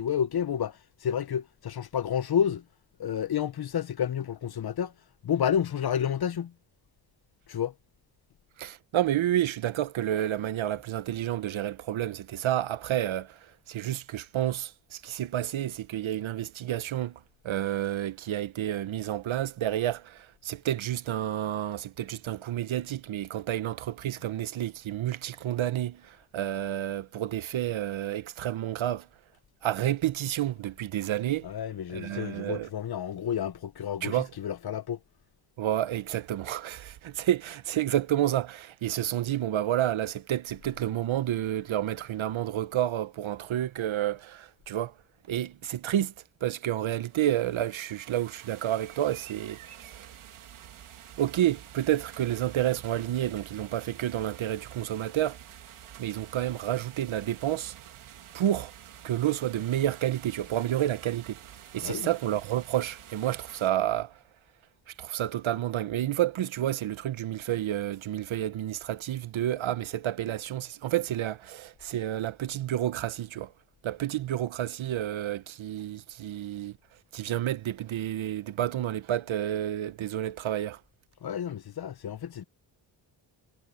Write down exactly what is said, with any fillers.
Ouais, ok, bon bah c'est vrai que ça change pas grand chose, euh, et en plus ça c'est quand même mieux pour le consommateur. Bon bah allez, on change la réglementation, tu vois. Non, mais oui, oui, je suis d'accord que le- la manière la plus intelligente de gérer le problème, c'était ça. Après, euh, c'est juste que je pense, ce qui s'est passé, c'est qu'il y a une investigation euh, qui a été euh, mise en place. Derrière, c'est peut-être juste un, c'est peut-être juste un coup médiatique, mais quand tu as une entreprise comme Nestlé qui est multicondamnée euh, pour des faits euh, extrêmement graves, à répétition depuis des années, Ouais, mais je, je sais, je vois, tu euh, vas en venir. En gros, il y a un procureur tu gauchiste vois, qui veut leur faire la peau. voilà, exactement. C'est c'est exactement ça. Ils se sont dit, bon bah voilà, là c'est peut-être c'est peut-être le moment de, de leur mettre une amende record euh, pour un truc, euh, tu vois. Et c'est triste, parce qu'en réalité, euh, là, je suis, là où je suis d'accord avec toi, c'est ok, peut-être que les intérêts sont alignés, donc ils l'ont pas fait que dans l'intérêt du consommateur, mais ils ont quand même rajouté de la dépense pour que l'eau soit de meilleure qualité, tu vois, pour améliorer la qualité. Et c'est Oui. ça qu'on leur reproche. Et moi, je trouve ça, je trouve ça totalement dingue. Mais une fois de plus, tu vois, c'est le truc du millefeuille, euh, du millefeuille administratif de ah, mais cette appellation, c'est- en fait, c'est la, c'est euh, la petite bureaucratie, tu vois. La petite bureaucratie euh, qui, qui, qui vient mettre des, des, des bâtons dans les pattes euh, des honnêtes travailleurs. Ouais, non, mais c'est ça. C'est en fait, c'est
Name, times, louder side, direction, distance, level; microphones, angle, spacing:
voice 1, 0.0-2.6 3.0-4.9 5.2-6.5 7.5-7.7 31.4-35.0 61.8-62.1 81.2-82.4, left 8 dB, 50° left, 0.9 m, -30 dB
voice 2, 8.6-29.1 29.6-31.5 31.9-32.7 34.0-34.3 35.6-44.9 45.3-46.1 46.4-50.1 51.2-55.4 56.0-57.7 58.3-58.7 59.0-61.4 61.7-64.2 65.0-73.5 73.8-76.7 77.1-80.8, right 12 dB, 70° right, 1.0 m, -30 dB
sound 1, 47.1-63.7, right 10 dB, 90° right, 2.7 m, -49 dB
cardioid pair, 85°, 49 cm